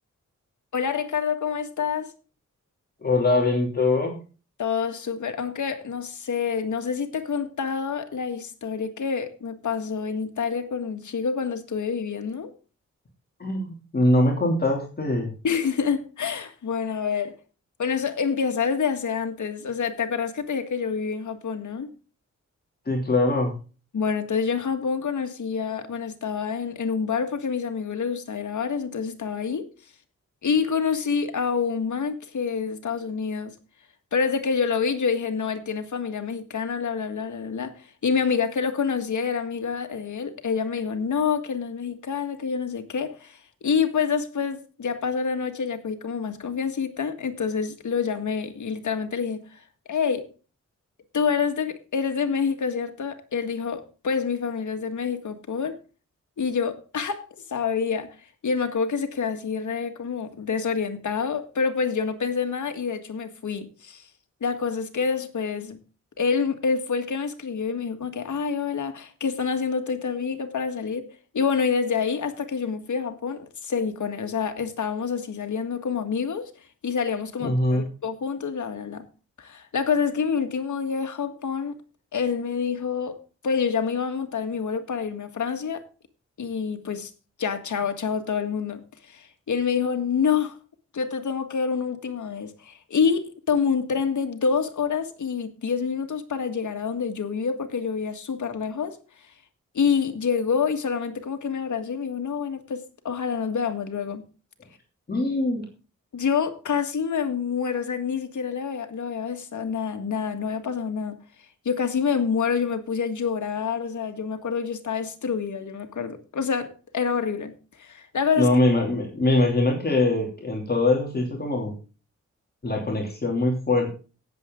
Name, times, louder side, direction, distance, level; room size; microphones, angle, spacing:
voice 1, 0.7-2.1 4.6-12.5 15.4-17.4 17.8-21.9 23.9-29.7 30.4-33.5 34.1-49.6 49.9-50.3 51.1-55.8 56.4-58.1 58.4-64.1 64.4-65.8 66.2-71.1 71.3-76.5 76.8-79.1 79.4-81.8 82.1-85.9 86.4-87.1 87.4-90.6 90.9-99.0 99.7-104.2 106.1-111.2 111.7-118.5, left 6 dB, 75° left, 1.8 m, -27 dB
voice 2, 3.0-4.2 13.4-15.3 22.9-23.5 77.4-77.9 105.1-105.6 118.4-121.7 122.6-123.9, left 2 dB, 30° left, 2.9 m, -22 dB
17.5 x 7.5 x 3.8 m
wide cardioid pair, 150°, 30 cm